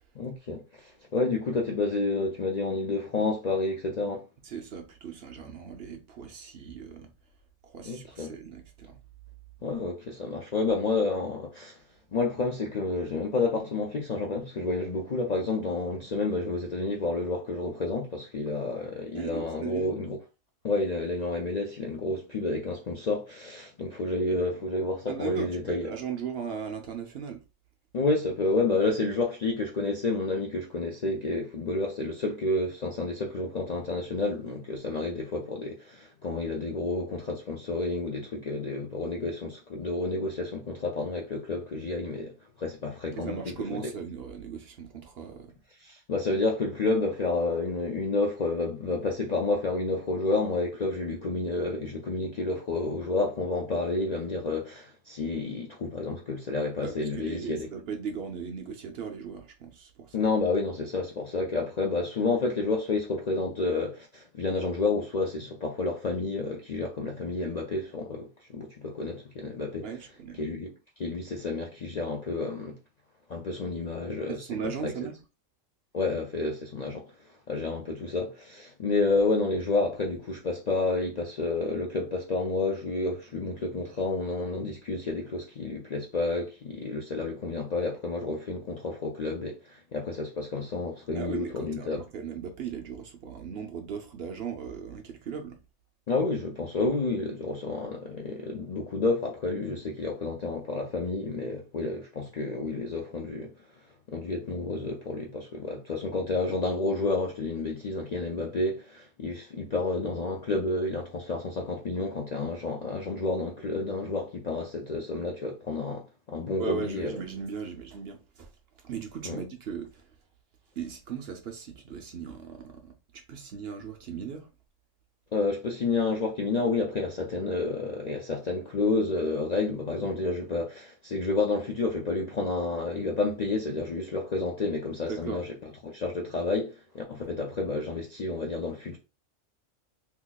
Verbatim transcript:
Ok. Ouais, du coup, toi, t'es basé, euh, tu m'as dit en Île-de-France, Paris, et cetera. C'est ça, plutôt Saint-Germain-en-Laye, Poissy, euh, Ok. Croissy-sur-Seine, et cetera. Ouais, ok, ça marche. Ouais, bah moi, euh, moi le problème c'est que j'ai même pas d'appartement fixe, hein, j'en parce que je voyage beaucoup. Là, par exemple, dans une semaine, bah, je vais aux États-Unis voir le joueur que je représente parce qu'il a, Ah, il il a est aux un États-Unis? gros, une gros. Ouais, il a, il a une en M L S, il a une grosse pub avec un sponsor. Donc faut que j'aille, euh, faut que j'aille voir ça Ah pour voyager d'accord, les tu peux être détails. agent de jour à, à l'international. Oui, ça peut. Ouais, bah là, c'est le joueur que je te dis que je connaissais, mon ami que je connaissais, qui est footballeur. C'est le seul que, enfin, c'est un des seuls que je représente à l'international. Donc, euh, ça m'arrive des fois pour des, quand il a des gros contrats de sponsoring ou des trucs, euh, des renégociations de renégociation de contrat, pardon, avec le club que j'y aille. Mais après, c'est pas Et fréquent ça non plus marche que je me comment ça, déplace. une euh, négociation de contrat? euh Bah, ça veut dire que le club va faire euh, une, une offre, euh, va, va passer par moi faire une offre au joueur. Moi, avec l'offre, je vais lui communi- euh, je vais communiquer l'offre au, au joueur. Après, on va en parler. Il va me dire euh, s'il trouve, par exemple, que le salaire est pas Ouais, assez parce que élevé, les, s'il y les- a ça des. va pas être des grands né- négociateurs, les joueurs, je pense, c'est pour ça. Non, bah oui, non, c'est ça, c'est pour ça qu'après, bah, souvent, en fait, les joueurs, soit ils se représentent euh, via un agent de joueur, ou soit c'est sur parfois leur famille euh, qui gère, comme la famille Mbappé, sur, euh, que- bon, tu dois connaître, Kylian Mbappé, Ouais, je connais. qui est lui, qui est lui, c'est sa mère qui gère un peu, euh, un peu son image, Ah, euh, c'est ses son agent, contrats, sa mère? et cetera. Ouais, elle fait, c'est son agent, elle gère un peu tout ça. Mais euh, ouais, non, les joueurs, après, du coup, je passe pas, il passe, euh, le club passe par moi, je lui, je lui montre le contrat, on en, on en discute, s'il y a des clauses qui lui plaisent pas, qui, le salaire lui convient pas, et après, moi, je refais une contre-offre au club, et, et après, ça se passe comme ça, on se Ah réunit oui, mais autour comme il d'une a table. encore quand même Mbappé, il a dû recevoir un nombre d'offres d'agents euh, incalculable. Ah oui, je pense, ah oui, oui, il a dû recevoir un- euh, beaucoup d'offres, après, lui, je sais qu'il est représenté hein, par la famille, mais oui, je pense que oui, les offres ont dû, ont dû être nombreuses pour lui. Parce que bah, de toute façon, quand tu es agent d'un gros joueur, je te dis une bêtise, un Kylian Mbappé, il, il part dans un club, euh, il a un transfert à cent cinquante millions. Quand tu es un agent, un agent de joueur d'un club, d'un joueur qui part à cette euh, somme-là, tu vas te prendre un, un bon Ouais, gros ouais, je- billet. euh. j'imagine bien, j'imagine bien. Mais du coup, tu m'as Ouais. dit que... Et c'est- comment ça se passe si tu dois signer un... Tu peux signer un joueur qui est mineur? Euh, je peux signer un joueur qui est mineur, oui, après il y a certaines, euh, il y a certaines clauses, euh, règles. Bah, par exemple, déjà, je vais pas, c'est que je vais voir dans le futur, je vais pas lui prendre un. Il va pas me payer, c'est-à-dire je vais juste le représenter, mais comme ça reste un mineur, D'accord. j'ai pas trop de charge de travail. Et en fait, après, bah, j'investis, on va dire, dans le futur.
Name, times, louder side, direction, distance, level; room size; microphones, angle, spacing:
voice 1, 0.2-4.2 7.9-8.3 9.6-11.8 12.1-20.2 20.6-25.9 27.9-43.9 45.8-57.7 60.1-69.8 70.4-70.7 71.0-72.8 73.3-74.4 74.8-74.9 75.9-77.1 77.5-92.0 96.1-103.5 104.1-117.2 119.2-119.4 125.3-135.5 135.8-139.0, left 3 dB, 55° left, 0.4 m, -30 dB
voice 2, 4.4-7.1 7.6-9.0 19.1-20.0 25.1-27.4 43.1-45.5 56.8-60.3 69.8-70.5 74.3-75.2 91.1-95.6 116.6-118.5 118.8-120.1 120.8-124.5 135.1-135.4, right 6 dB, 60° right, 0.8 m, -38 dB
2.9 x 2.3 x 3.8 m
omnidirectional pair, 1.3 m